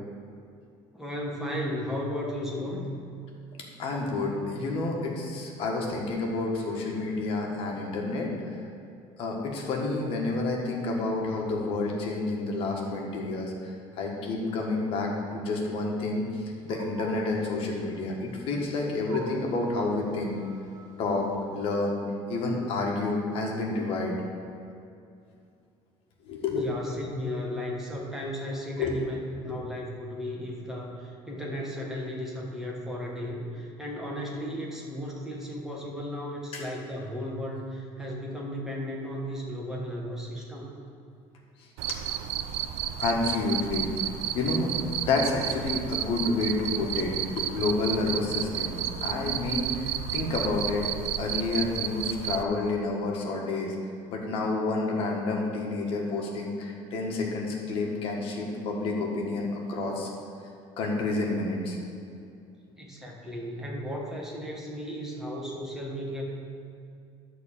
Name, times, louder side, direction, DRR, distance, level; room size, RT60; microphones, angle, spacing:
voice 1, 0.9-2.8 26.5-40.7 62.8-66.2, equal, 5° right, -3 dB, 1.5 m, -35 dB
voice 2, 3.8-8.3 9.2-13.5 14.0-20.4 21.0-22.0 22.3-24.1 26.2-26.8 28.8-28.9 29.4-29.6 36.5-36.6 43.0-43.9 44.3-44.7 45.0-50.8 51.2-53.7 54.1-60.1 60.8-61.8, left 3 dB, 55° left, -1 dB, 1.7 m, -29 dB
sound 1, 16.3-21.4, right 3 dB, 30° right, 1.0 m, -43 dB
Cricket, 41.8-52.4, right 11 dB, 85° right, 0.5 m, -32 dB
10.5 x 4.2 x 7.4 m, 2.5 s
cardioid pair, 165°, 11 cm